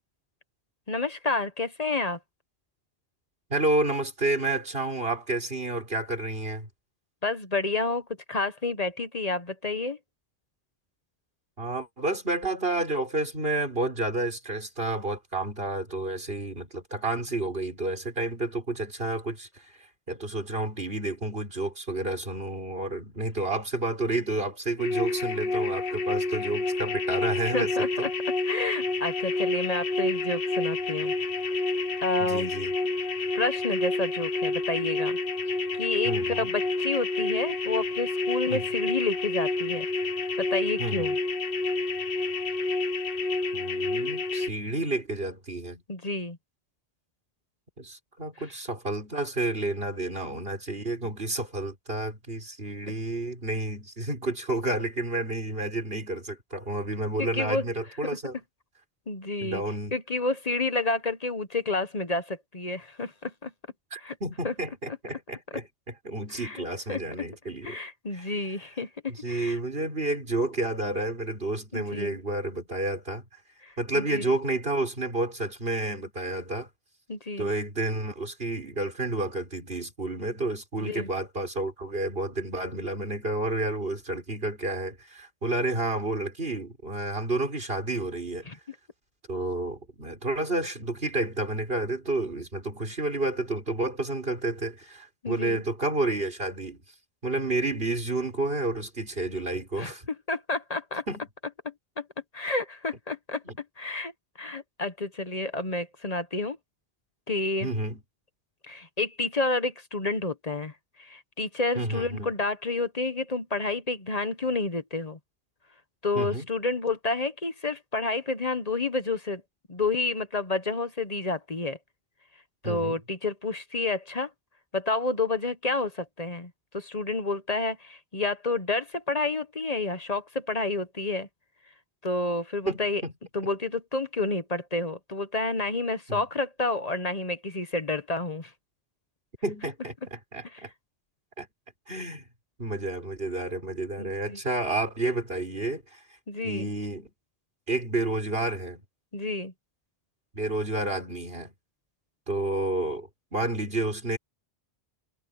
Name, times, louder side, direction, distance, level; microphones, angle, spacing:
voice 1, 0.9-2.2 7.2-10.0 27.5-27.9 28.5-31.1 31.7-31.8 32.0-32.5 33.3-35.2 35.5-39.9 40.4-41.1 45.9-46.4 57.2-57.6 59.1-59.6 59.9-63.5 64.0-64.2 64.4-64.5 66.3-67.0 67.6-68.9 69.3-69.6 71.7-72.2 73.6-74.2 77.1-77.5 80.8-81.1 88.5-88.6 95.2-95.6 99.8-99.9 100.3-101.0 101.6-102.0 102.3-103.4 103.8-104.1 104.4-106.6 107.3-107.7 108.7-110.7 111.0-115.2 116.0-119.4 119.7-121.8 122.6-124.3 124.7-131.3 132.0-133.0 133.3-138.5 140.5-140.6 144.0-144.4 146.3-146.7 149.1-149.5, left 3 dB, 40° left, 1.2 m, -30 dB
voice 2, 3.5-6.7 11.6-19.7 20.1-28.1 32.2-32.7 36.0-36.5 38.5-38.7 40.8-41.1 43.5-45.8 47.8-58.3 59.4-59.9 63.9-67.8 68.1-68.3 69.1-73.2 73.8-76.7 77.4-88.5 89.3-96.8 97.2-100.1 101.1-101.3 103.5-103.6 107.6-108.0 111.8-112.3 116.1-116.5 122.6-123.0 132.7-133.1 136.1-136.3 139.4-140.7 141.4-141.5 141.9-142.3 142.6-146.0 146.4-147.1 147.7-148.8 150.3-151.5 152.3-154.2, right 2 dB, 65° right, 5.2 m, -30 dB
sound 1, 24.8-44.5, left 3 dB, 60° left, 1.2 m, -29 dB
omnidirectional pair, 1.1 m